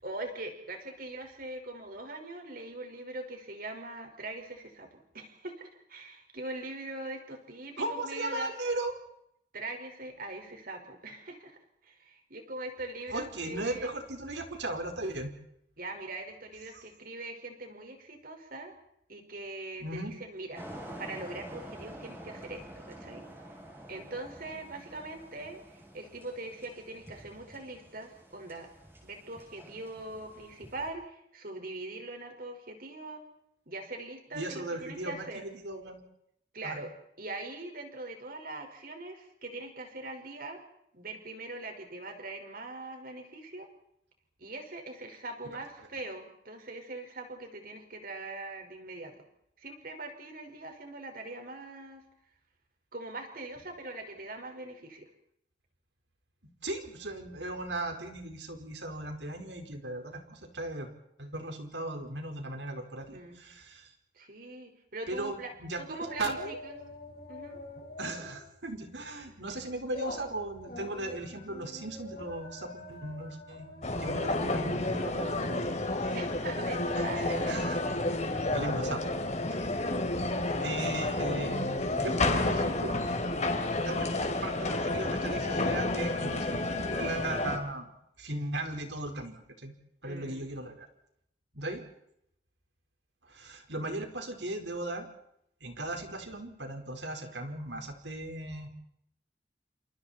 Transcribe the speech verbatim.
O es que, ¿cachai? Que yo hace como dos años leí un libro que se llama Tráguese ese sapo. Que es un libro de estos típicos ¿Cómo se medio llama de... el libro? Tráguese a ese sapo. Y es como estos libros... Ok, que... no es el mejor título que he escuchado, pero está bien. Ya, mira, es de estos libros que escribe gente muy exitosa y que te ¿Mm? dicen, mira, para lograr tus objetivos tienes que hacer esto, ¿cachai? Entonces, básicamente, el tipo te decía que tienes que hacer muchas listas, onda, ver tu objetivo principal, subdividirlo en hartos objetivos y hacer listas. Y eso de objetivo más chiquitito, claro, ah. Y ahí dentro de todas las acciones que tienes que hacer al día, ver primero la que te va a traer más beneficio. Y ese es el sapo más feo, entonces ese es el sapo que te tienes que tragar de inmediato. Siempre partir el día haciendo la tarea más, como más tediosa, pero la que te da más beneficio. Sí, es una técnica que se ha utilizado durante años y que la verdad las cosas trae los resultados al menos de una manera corporativa. Mm. Sí, pero, pero tú, pla ya, ¿tú cómo planificas? Uh-huh. No sé si me comería un sapo, tengo el ejemplo de los Simpsons de los sapos. No sé. Final de todo el camino, ¿cachai? Para lo que yo quiero lograr. ¿De ahí? Los mayores pasos que debo dar en cada situación para entonces acercarme más a este,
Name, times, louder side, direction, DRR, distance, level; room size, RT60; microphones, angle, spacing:
voice 1, 0.0-8.5 9.5-13.9 15.8-18.7 19.1-20.7 21.0-23.2 23.9-28.7 29.0-33.2 33.7-35.4 36.5-36.9 37.2-40.6 40.9-43.7 44.4-49.2 49.6-52.0 52.9-55.1 63.0-63.4 64.1-65.5 65.8-66.7 67.3-67.6 69.3-69.4 76.1-77.6 79.1-79.2 90.0-90.4, right 2 dB, 55° right, 4 dB, 5.1 m, -42 dB
voice 2, 7.8-8.9 13.1-15.3 16.7-16.8 19.8-20.1 34.3-36.0 36.6-36.8 56.6-60.9 61.2-63.9 65.1-66.6 68.0-73.7 74.0-76.2 77.0-77.8 78.5-79.1 79.5-79.9 80.6-83.1 83.8-84.1 84.4-86.6 86.9-87.9 88.2-89.7 90.0-90.9 91.5-91.8 93.2-95.1 95.6-98.7, right 1 dB, 85° right, 4 dB, 4.6 m, -37 dB
sound 1, 20.6-30.9, right 1 dB, 15° right, 7.6 m, -48 dB
sound 2, 66.0-68.5 68.8-69.0 69.4-80.4 80.7-80.8, left 2 dB, 55° left, 6.1 m, -45 dB
sound 3, 73.8-87.6, left 2 dB, 40° left, 3.5 m, -30 dB
29.5 x 28.0 x 4.4 m, 0.75 s
head